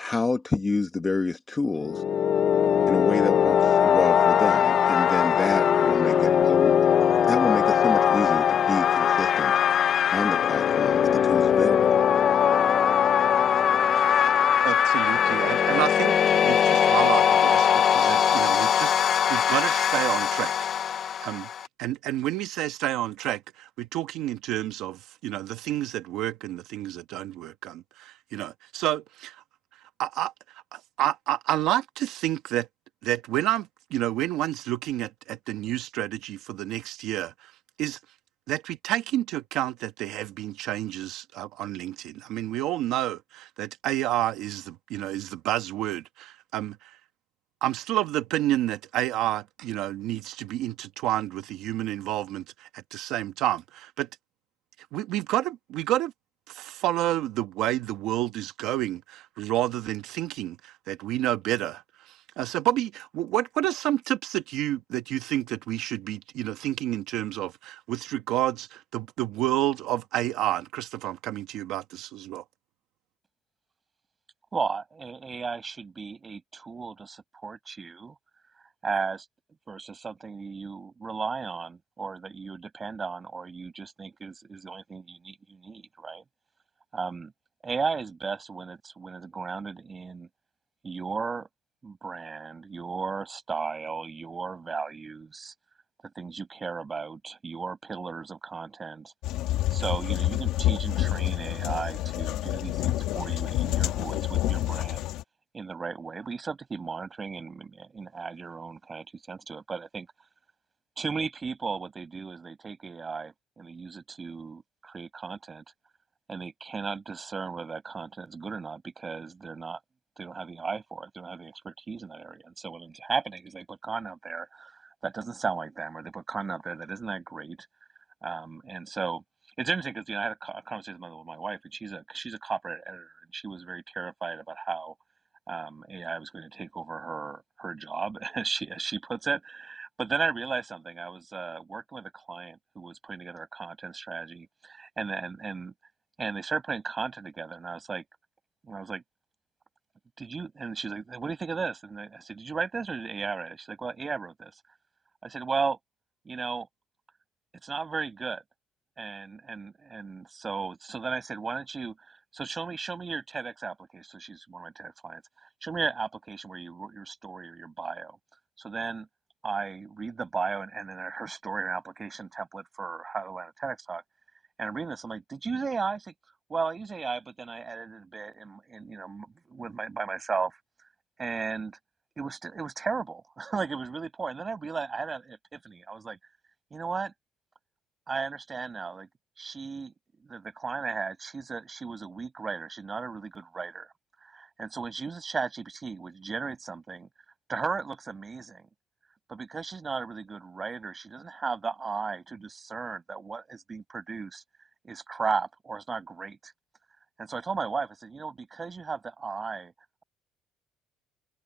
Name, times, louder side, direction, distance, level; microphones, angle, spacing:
voice 1, 0.0-2.0 2.9-6.7 7.3-9.8 10.1-11.9 13.9-14.3, left 3 dB, 15° left, 1.0 m, -29 dB
sound 1, 1.8-21.7, left 8 dB, 40° left, 0.5 m, -21 dB
voice 2, 14.6-20.5 21.2-21.5 21.8-29.4 30.0-30.3 30.7-32.7 33.0-37.5 37.8-38.0 38.5-47.0 47.6-54.1 54.9-56.1 56.5-72.4, right 14 dB, 80° right, 1.5 m, -29 dB
voice 3, 74.5-78.1 78.8-79.3 79.7-86.2 86.9-87.3 87.6-90.3 90.8-91.5 91.8-95.5 96.2-99.1 99.7-105.0 105.5-110.1 111.0-115.6 116.3-119.8 120.2-127.6 128.2-129.2 129.6-134.9 135.5-145.7 146.2-148.0 148.6-149.0 150.2-154.5 155.2-155.8 156.3-156.7 157.6-158.4 159.0-168.2 168.6-169.1 169.4-174.0 174.6-176.1 176.5-180.6 181.2-181.8 182.2-186.2 186.7-187.1 188.1-189.1 189.4-189.9 190.2-193.9 194.2-197.1 197.5-198.6 199.3-204.4 204.8-206.5 207.2-209.7, right 5 dB, 20° right, 5.6 m, -35 dB
sound 2, 99.2-105.2, left 14 dB, 80° left, 1.6 m, -28 dB
cardioid pair, 155°, 0 cm